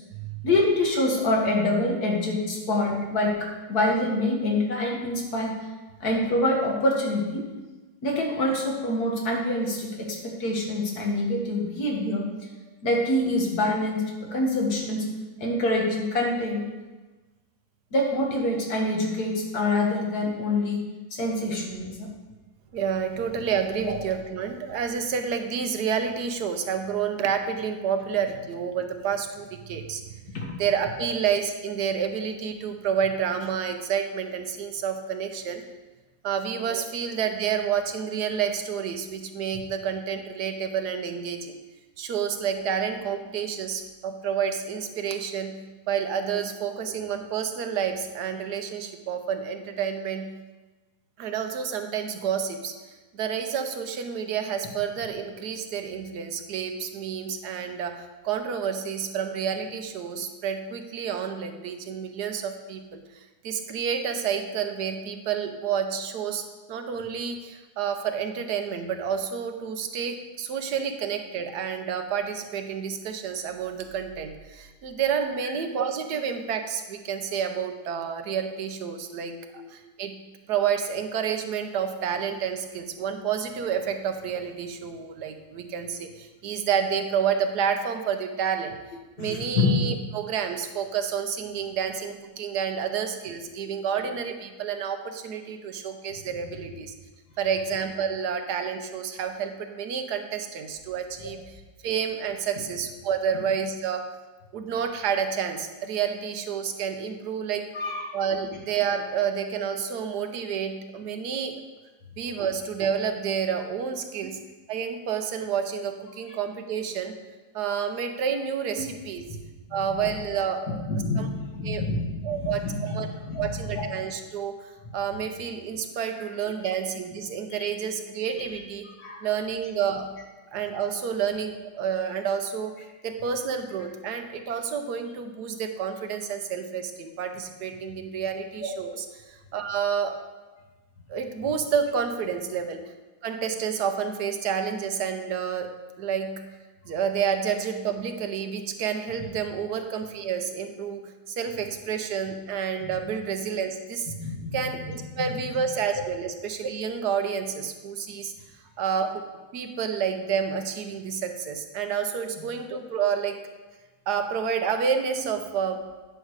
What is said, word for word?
Reality shows are a double-edged sword. Like while they may entertain, inspire, and provide opportunity, they can also promote unrealistic expectations and negative behavior. The key is balanced consumptions, encouraging content that motivates and educates uh, rather than only sensationalism. Yeah, I totally agree with your point. As I said, like these reality shows have grown rapidly in popularity over the past two decades. Their appeal lies in their ability to provide drama, excitement, and scenes of connection. Uh, viewers feel that they are watching real life stories, which make the content relatable and engaging. Shows like talent competitions uh, provides inspiration, while others focusing on personal lives and relationship often entertainment and also sometimes gossips. The rise of social media has further increased their influence. Clips, memes, and uh, controversies from reality shows spread quickly online, reaching millions of people. This create a cycle where people watch shows not only uh, for entertainment but also to stay socially connected and uh, participate in discussions about the content. There are many positive impacts we can say about uh, reality shows, like it provides encouragement of talent and skills. One positive effect of reality show, like we can say, is that they provide the platform for the talent. Many programs focus on singing, dancing, cooking, and other skills, giving ordinary people an opportunity to showcase their abilities. For example, uh, talent shows have helped many contestants to achieve fame and success who otherwise uh, would not had a chance. Reality shows can improve, like uh, they are uh, they can also motivate many viewers to develop their uh, own skills. A young person watching a cooking competition uh, may try new recipes, uh, while uh, some may uh, watch someone watching a dance show uh, may feel inspired to learn dancing. This encourages creativity, learning, uh, and also learning, uh, and also their personal growth. And it also going to boost their confidence and self-esteem. Participating in reality shows, uh, it boosts the confidence level. Contestants often face challenges and uh, like uh, they are judged publicly, which can help them overcome fears, improve self-expression, and uh, build resilience. This can inspire viewers as well, especially young audiences who sees uh, who, people like them achieving the success. And also, it's going to pro- like uh, provide awareness of. Uh,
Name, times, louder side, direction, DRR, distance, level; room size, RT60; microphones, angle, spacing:
voice 1, 0.4-5.5 6.0-7.5 8.0-12.2 12.8-15.1 15.4-16.6 17.9-20.8 21.1-22.1 23.8-24.0 30.3-30.6 36.7-36.8 42.5-42.6 46.3-46.4 79.5-79.6 89.2-89.7 96.3-96.4 96.7-96.8 101.2-101.3 107.7-108.1 108.4-108.6 116.3-116.4 118.8-118.9 119.3-119.4 119.7-120.1 120.9-123.9 126.0-126.6 127.5-127.7 128.3-128.6 129.0-129.2 132.8-132.9 138.6-138.7 149.2-149.3 152.8-153.0 154.1-155.7 158.8-158.9 162.4-162.5, left 1 dB, 75° left, -1 dB, 2.2 m, -26 dB
voice 2, 22.7-30.0 30.6-35.6 36.2-41.6 42.0-45.6 45.9-50.3 51.2-52.7 53.1-80.2 80.5-88.8 89.2-96.9 97.4-101.6 101.8-104.2 104.5-107.7 108.1-111.6 112.2-114.4 114.7-117.1 117.5-119.2 119.7-121.3 121.6-121.9 122.2-123.1 123.4-128.9 129.2-130.1 130.5-140.2 141.1-142.9 143.2-146.4 146.8-154.1 154.5-158.3 158.8-163.4 164.1-165.9, right 7 dB, 85° right, 7 dB, 1.4 m, -29 dB
9.8 x 6.6 x 4.8 m, 1.2 s
omnidirectional pair, 1.7 m